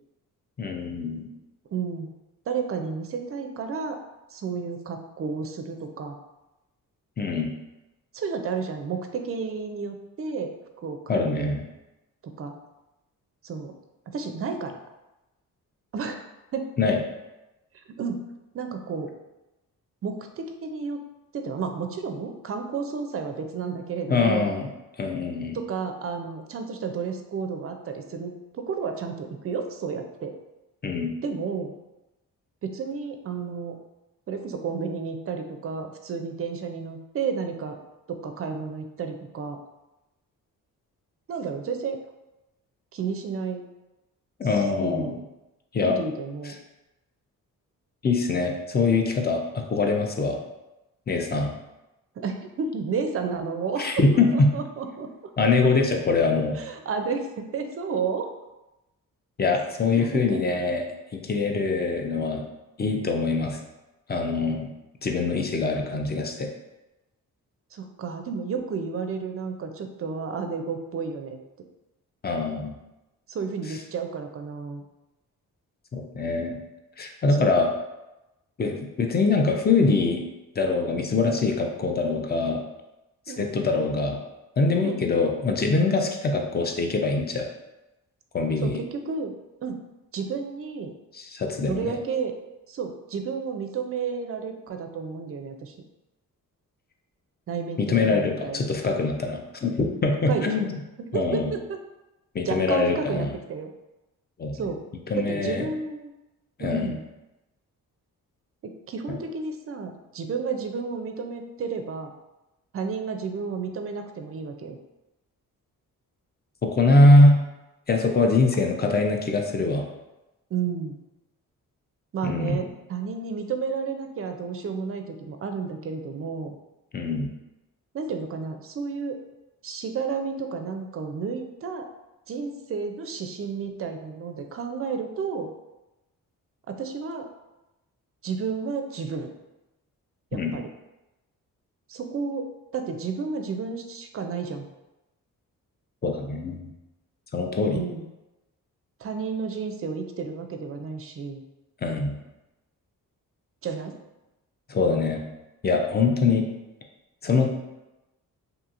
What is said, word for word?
うん。うん。誰かに見せたいから、そういう格好をするとか、うん。そういうのってあるじゃん。目的によって服をあ買うるね。とか、そう。私ないから。ない。うん。なんかこう、目的によってでは、まあもちろん観光総裁は別なんだけれども、うん。うん。とか、あの、ちゃんとしたドレスコードがあったりするところはちゃんと行くよ、そうやって。うん。でも、別に、あの、それこそコンビニに行ったりとか、普通に電車に乗って何かどっか買い物行ったりとか、なんだろう、全然気にしないうん。し、いや、フリーでも、いいっすね。そういう生き方、憧れますわ。姉さん。姉さんなの？姉子でした、これはもう。あ、で、えそいや、そういうふうにね、生きれるのはいいと思います。あの、自分の意志がある感じがして。そっか。でもよく言われる、なんかちょっと姉子っぽいよねって。ああ、そういうふうに言っちゃうからかな。そうね。だから、そべ別になんかフーディーだろうが、みすぼらしい格好だろうが、う。うん。スウェットだろうが、なんでもいいうん。けど、まあ、自分が好きな格好をしていけばいいんちゃう？コンビニそう、結に。局、うん。自分にシャツでどれだもね。け、そう、自分を認められるかだと思うんだよね、私。内面認的にめられるか。ちょっと深くなったな。深いでしょ？うん。認めら若干深くれるかな。なってきたよ。そうね。そう。認だって自め、分、うん。うん。基本的にさ、自分が自分を認めてれば、他人が自分を認めなくてもいいわけよ。そこな。いや、そこは人生の課題な気がするわ。うん。まあね、うん。他人に認められなきゃどうしようもない時もあるんだけれども、うん。なんていうのかな、そういうしがらみとかなんかを抜いた人生の指針みたいなので考えると、私は自分は自分、やうん。っぱり。そこ、だって自分は自分しかないじゃん。そうだね。その通り。うん。他人の人生を生きてるわけではないし、うん。じゃない？そうだね。いや、本当に、その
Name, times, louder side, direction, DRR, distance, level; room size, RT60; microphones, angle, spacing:
voice 1, 0.6-1.3 7.2-7.5 11.1-11.6 16.8-17.0 24.1-24.7 25.0-25.6 30.8-31.1 44.4-45.1 45.7-45.9 48.0-50.4 51.1-51.5 53.8-54.5 55.4-56.6 59.4-60.9 61.1-62.4 62.8-63.6 64.1-64.7 65.0-66.5 72.2-72.7 73.7-73.8 75.9-76.6 77.0-77.7 78.6-80.2 80.6-82.6 83.4-84.2 84.6-87.5 88.3-88.8 91.1-91.9 97.8-100.8 101.1-101.5 102.3-103.3 104.4-104.5 105.1-105.6 106.6-106.9 109.1-109.2 116.6-117.4 117.9-119.9 122.2-122.6 126.9-127.3 140.3-140.6 146.0-146.6 147.3-147.8 151.8-152.1 154.7-155.2 155.6-156.4 157.2-157.5, left 3 dB, 30° left, 3 dB, 0.4 m, -23 dB
voice 2, 1.7-2.1 2.5-4.0 4.3-6.2 8.1-10.5 10.8-11.6 12.4-12.5 13.4-13.7 14.1-14.8 15.9-16.2 16.5-16.7 18.0-18.2 18.5-19.1 20.0-21.0 21.3-24.5 25.5-30.3 31.2-31.7 32.6-33.8 34.3-37.8 38.1-39.6 41.3-42.0 42.9-43.6 44.5-45.3 45.8-46.6 52.2-53.9 54.3-55.7 56.6-58.3 60.0-60.4 67.7-71.4 73.3-74.8 77.4-77.5 83.3-83.5 84.8-85.0 88.6-89.3 89.6-89.8 90.1-90.9 91.7-92.4 92.7-95.7 97.5-98.6 100.3-100.7 101.0-101.8 102.4-103.7 104.5-104.8 105.2-106.1 106.6-107.0 108.6-112.1 112.7-114.8 120.5-121.0 122.1-126.5 127.9-129.2 129.6-131.9 132.3-135.5 136.7-137.3 138.2-139.3 140.3-140.7 141.9-144.7 147.7-148.0 149.0-151.4 153.6-153.9, right 5 dB, 40° right, 5 dB, 0.4 m, -31 dB
2.8 x 2.6 x 2.5 m, 0.99 s
cardioid pair, 65°, 35 cm